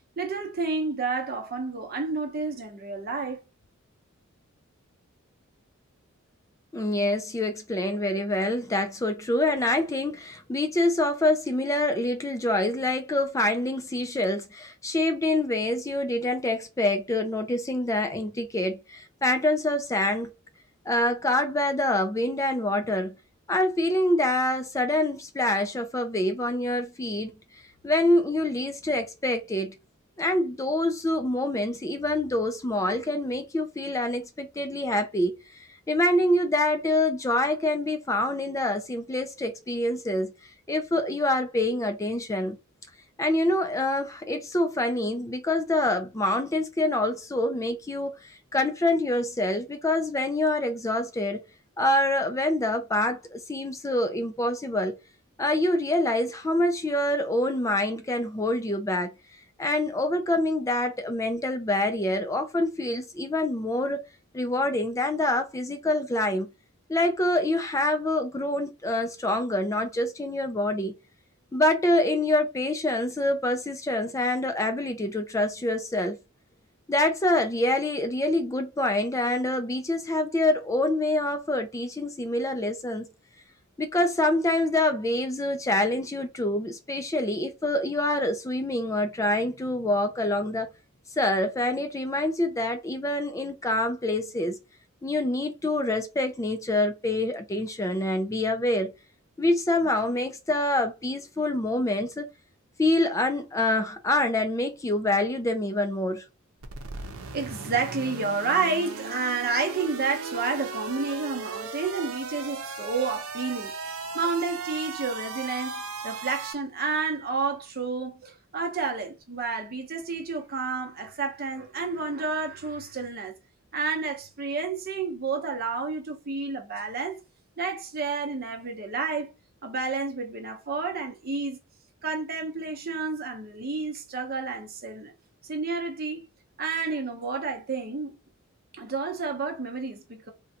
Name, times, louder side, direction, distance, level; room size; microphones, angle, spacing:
voice 1, 0.2-3.4 107.3-113.7 114.1-123.4 123.7-127.2 127.6-129.3 129.6-131.6 132.0-135.1 135.4-136.3 136.6-138.2 138.7-140.3, right 4 dB, 45° right, 0.8 m, -30 dB
voice 2, 6.7-20.3 20.9-23.1 23.5-27.3 27.8-29.7 30.2-40.3 40.7-42.6 43.2-51.4 51.8-55.0 55.4-59.1 59.6-64.0 64.3-66.5 66.9-70.9 71.5-76.2 76.9-83.1 83.8-90.7 91.2-94.6 95.0-98.9 99.4-102.3 102.8-106.2, left 1 dB, 15° left, 0.4 m, -26 dB
sound 1, 106.6-116.5, right 4 dB, 90° right, 0.6 m, -37 dB
3.7 x 2.2 x 2.7 m
head